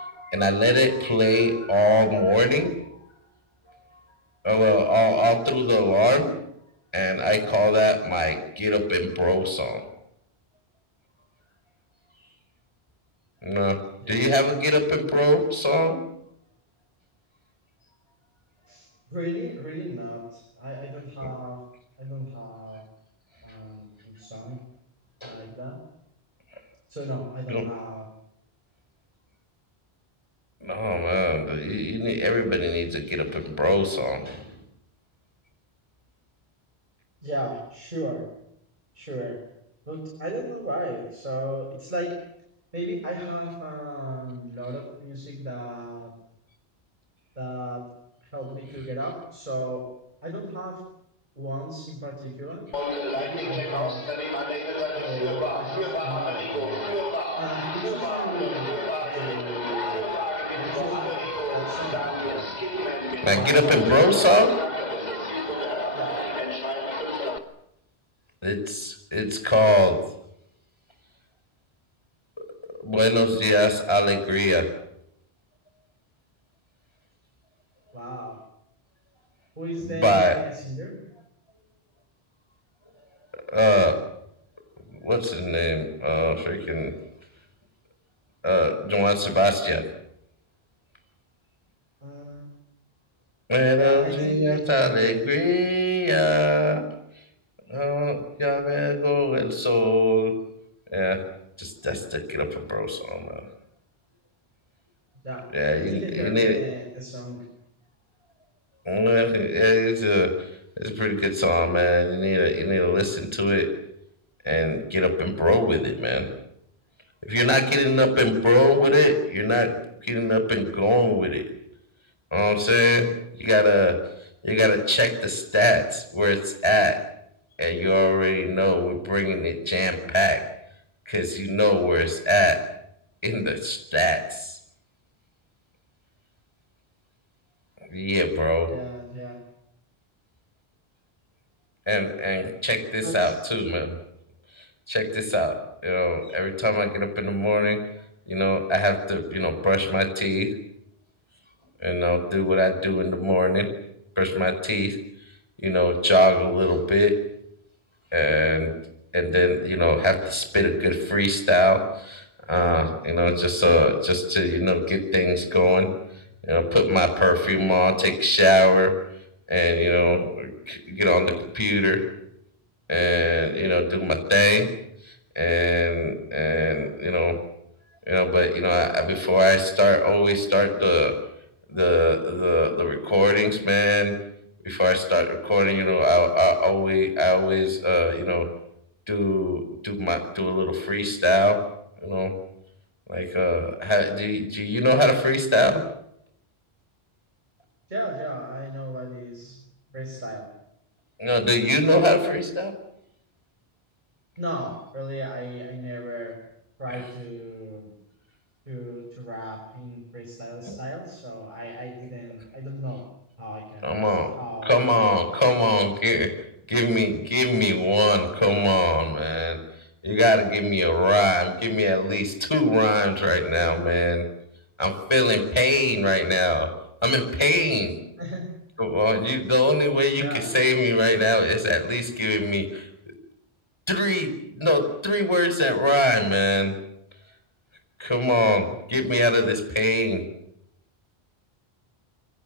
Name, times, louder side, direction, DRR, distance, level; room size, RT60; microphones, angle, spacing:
voice 1, 0.0-2.7 4.4-6.3 6.9-9.8 13.4-13.8 14.1-16.0 25.2-25.4 27.5-27.6 30.6-34.5 63.2-64.6 68.4-70.0 72.8-74.7 79.9-80.4 83.5-84.0 85.0-86.9 88.4-89.8 93.5-96.8 97.7-100.3 100.9-101.2 101.6-103.4 105.5-106.6 108.9-110.5 110.8-113.7 114.4-116.3 117.3-119.7 120.0-121.4 122.3-123.1 123.4-124.0 124.4-127.0 127.6-130.4 131.1-132.6 133.2-134.6 137.9-138.7 141.9-144.0 144.6-145.5 145.8-147.8 148.3-150.5 151.8-153.7 154.2-155.0 155.6-157.2 158.1-158.7 159.1-165.9 166.5-168.9 169.5-172.0 172.9-174.7 175.0-177.4 178.1-181.1 181.7-184.1 184.6-188.5 189.1-191.6 192.0-192.3 193.1-195.8 201.2-202.7 210.7-210.8 213.8-214.3 214.7-216.3 216.7-219.6 220.0-224.2 224.8-226.7 227.0-228.0 228.8-230.2 230.5-232.9 233.9-236.8 238.0-240.3, left 1 dB, 25° left, 6 dB, 5.2 m, -22 dB
voice 2, 14.0-14.3 18.7-21.6 22.0-22.8 23.4-24.6 25.2-25.8 26.9-28.1 37.2-38.3 38.9-39.4 39.9-42.2 42.7-46.1 47.4-47.9 48.2-49.9 50.2-50.8 51.4-52.7 53.1-54.1 54.9-57.0 57.3-60.1 60.5-62.6 63.3-63.8 65.9-66.2 77.9-78.4 79.6-81.0 92.0-92.6 93.8-95.3 105.2-105.5 105.8-107.5 138.7-139.4 143.0-143.3 197.9-199.6 199.9-200.5 204.4-206.4 206.8-207.9 208.7-213.0 213.4-214.9 215.4-215.5 224.8-224.9 228.2-228.5 230.1-230.6, equal, 45° right, 2 dB, 5.9 m, -34 dB
Pfrederennen Horses Race, 52.7-67.4, left 1 dB, 40° left, 2.6 m, -29 dB
27.5 x 24.0 x 7.7 m, 0.76 s
omnidirectional pair, 1.1 m